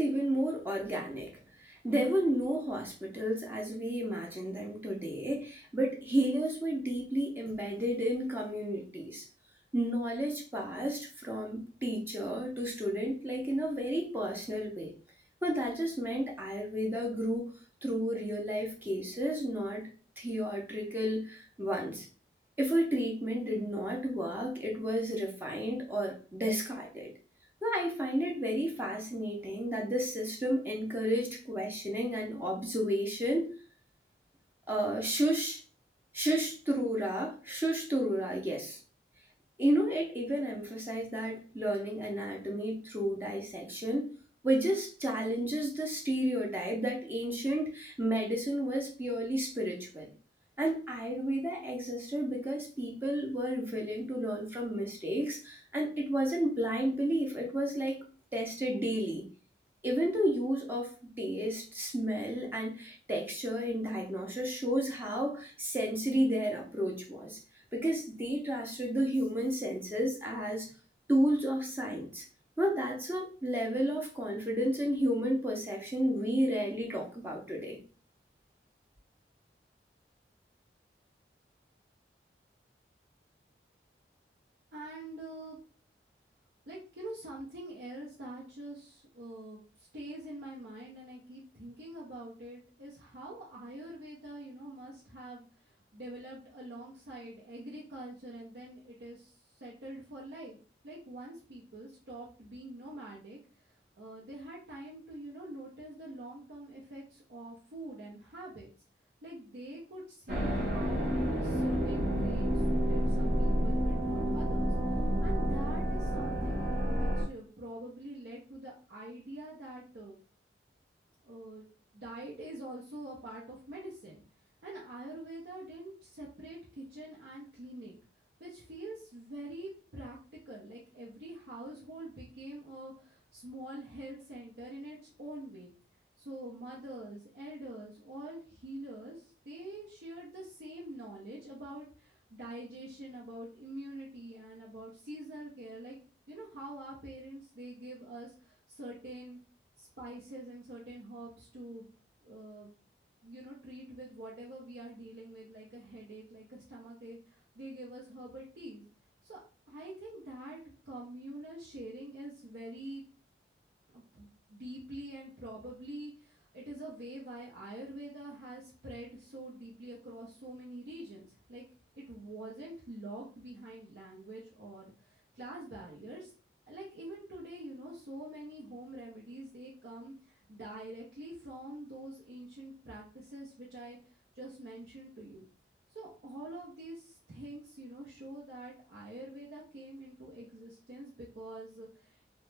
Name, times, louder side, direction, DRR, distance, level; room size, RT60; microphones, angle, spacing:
voice 1, 0.0-9.3 9.7-14.9 15.4-17.5 17.8-19.9 20.2-22.1 22.6-27.1 27.6-33.5 34.7-35.6 36.1-38.8 39.6-44.1 44.4-50.1 50.6-58.0 58.3-59.2 59.8-60.9 61.2-67.4 67.7-70.7 71.1-72.3 72.6-77.8, equal, 10° right, 0 dB, 0.6 m, -32 dB
voice 2, 84.7-85.6 86.7-100.6 100.8-108.7 109.2-120.2 121.2-121.7 121.9-124.2 124.6-128.0 128.4-130.2 130.5-135.7 136.2-146.0 146.3-149.4 149.8-151.9 152.2-152.7 153.2-158.8 159.3-160.6 160.9-163.0 163.9-171.6 171.9-176.3 176.7-184.0 184.3-185.4 185.9-192.3, right 1 dB, 75° right, -5 dB, 0.7 m, -46 dB
sound 1, 110.3-117.2, equal, 55° right, 1.0 m, -29 dB
3.0 x 2.2 x 3.2 m, 0.39 s
head